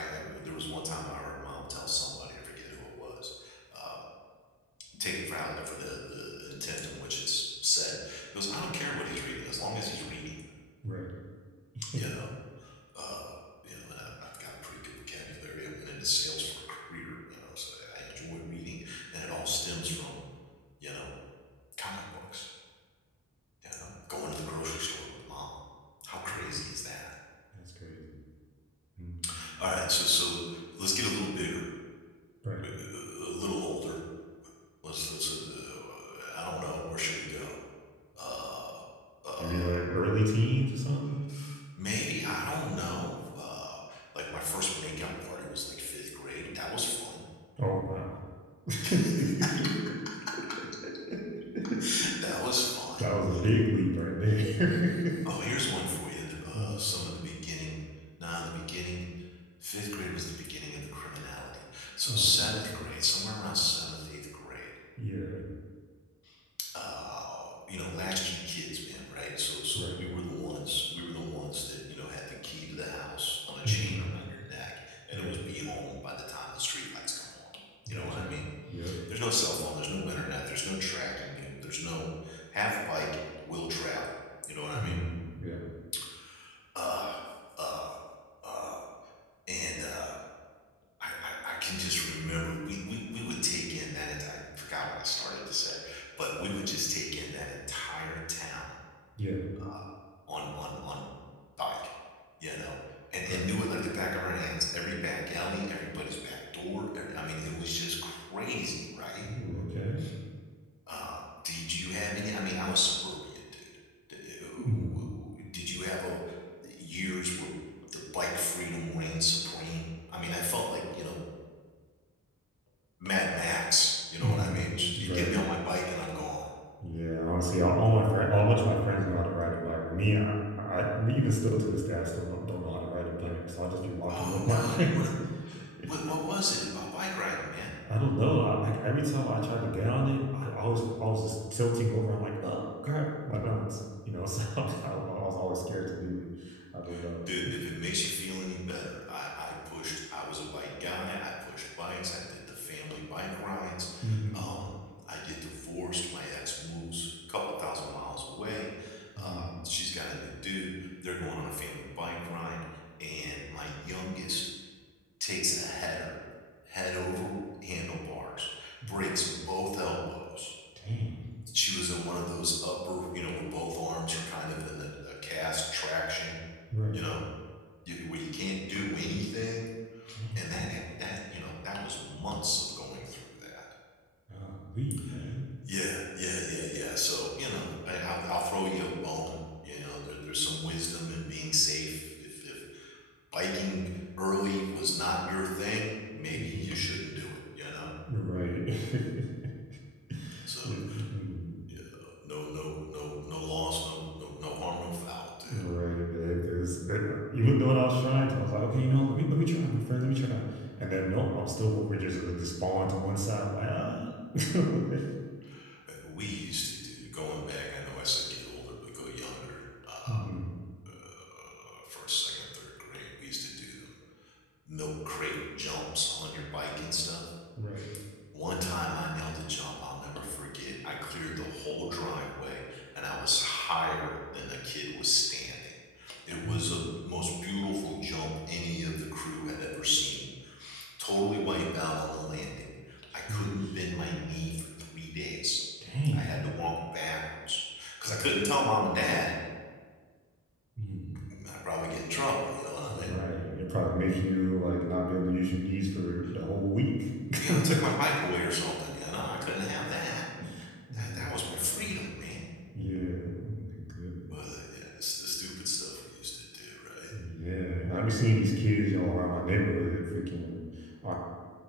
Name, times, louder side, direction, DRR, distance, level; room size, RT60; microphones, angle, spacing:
voice 1, 0.0-4.0 5.0-10.3 11.9-12.3 12.6-20.2 20.8-21.1 21.8-22.5 23.6-25.5 26.0-27.1 29.2-31.6 32.6-34.0 34.8-37.6 38.2-38.8 39.2-39.9 41.3-47.2 48.8-49.1 49.4-49.6 51.8-53.4 55.3-57.8 58.2-64.7 66.2-66.4 66.7-77.4 77.9-83.1 83.4-84.2 84.5-85.0 85.9-87.2 87.6-88.0 88.4-88.8 89.5-90.2 91.0-98.8 99.6-99.9 100.3-101.1 101.6-101.9 102.4-109.3 110.0-110.2 110.9-113.6 114.1-116.4 116.6-117.5 117.9-121.2 123.0-126.5 134.1-135.1 135.5-137.8 146.8-154.7 155.1-164.4 165.2-166.2 166.7-170.5 171.5-176.3 176.9-177.2 177.9-179.7 179.9-183.7 185.0-185.3 185.6-189.4 189.6-193.0 193.3-197.9 200.5-201.0 201.7-205.6 215.5-220.2 220.9-223.9 224.2-224.4 224.7-227.3 227.7-228.0 228.3-245.6 246.1-249.4 251.3-253.2 256.2-256.3 257.4-260.3 260.9-262.6 264.3-267.1, left 2 dB, 85° left, -1 dB, 0.6 m, -35 dB
voice 2, 27.5-28.2 29.0-29.2 32.4-32.6 39.4-41.2 47.6-48.2 48.7-49.9 51.1-51.9 53.0-55.4 56.5-56.7 62.1-62.5 65.0-65.5 69.8-70.0 73.6-74.0 75.1-75.4 77.9-78.3 78.7-79.0 84.7-85.7 99.2-99.5 103.3-103.5 109.3-110.1 114.6-115.1 124.2-124.7 125.0-125.4 126.8-135.3 135.8-136.1 137.9-147.6 154.0-154.5 159.2-159.6 168.9-169.1 170.8-171.2 176.7-177.1 180.1-180.5 184.3-185.5 196.3-196.8 198.1-199.8 200.1-201.6 205.4-215.1 220.1-220.5 227.6-227.9 236.3-236.6 243.1-243.8 245.9-246.4 248.1-248.2 250.8-251.3 252.9-257.8 260.4-262.0 262.7-264.6 267.1-271.2, equal, 25° right, 0 dB, 0.5 m, -31 dB
2.7 x 2.3 x 3.1 m, 1.5 s
wide cardioid pair, 70°, 33 cm